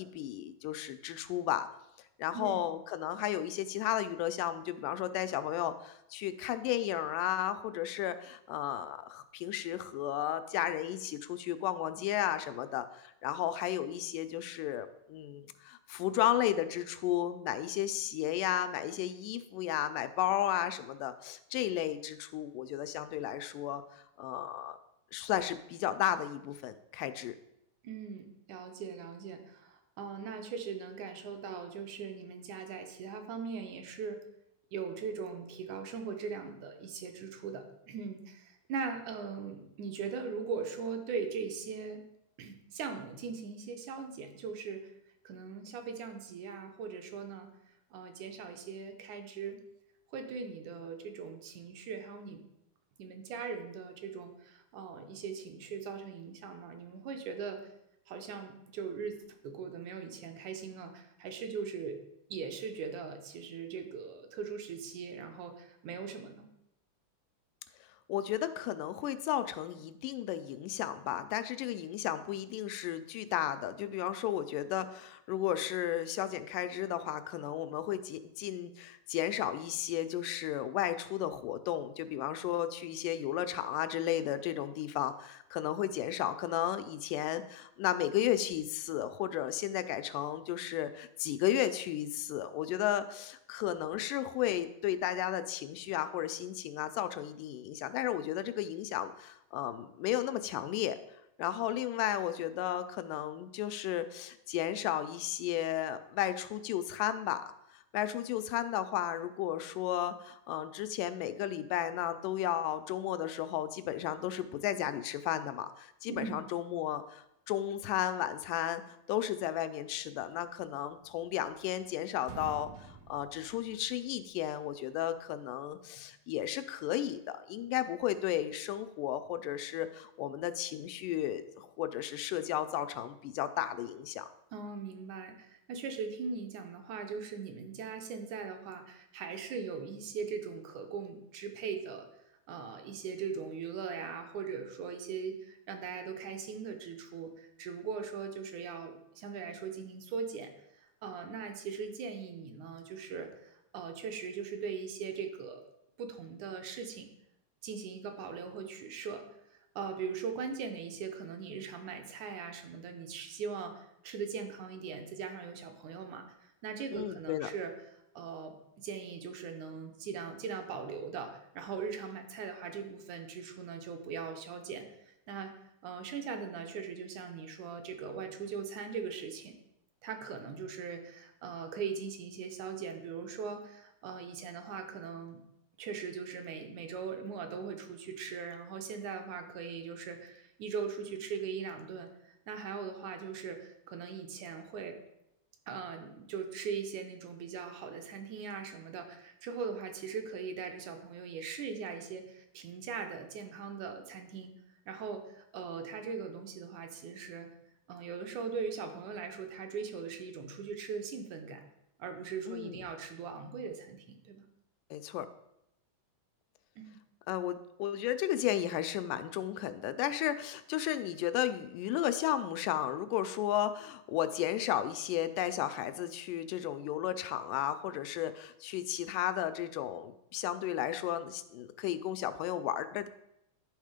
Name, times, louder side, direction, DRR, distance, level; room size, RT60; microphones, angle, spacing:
voice 1, 0.0-1.7 2.2-24.8 25.1-27.4 68.1-101.0 101.4-107.4 107.7-118.8 119.1-134.3 166.9-167.5 212.5-212.8 214.9-215.3 217.3-233.1, left 12 dB, 90° left, 10 dB, 2.2 m, -34 dB
voice 2, 27.8-34.2 34.7-42.1 42.4-44.9 45.3-47.5 47.9-49.6 50.1-52.4 53.0-57.7 58.1-62.0 62.3-66.5 116.1-116.4 134.5-142.1 142.5-155.6 156.0-157.1 157.6-159.3 159.8-167.7 168.2-175.5 175.8-179.6 180.0-185.4 185.8-195.0 195.7-204.5 204.9-207.5 207.9-211.6 212.0-214.4 216.8-217.0, right 6 dB, 75° right, 6 dB, 2.2 m, -40 dB
sound 1, 121.0-121.9 122.2-124.3, right 6 dB, 90° right, 1.3 m, -49 dB
11.0 x 3.6 x 4.9 m, 0.81 s
omnidirectional pair, 3.7 m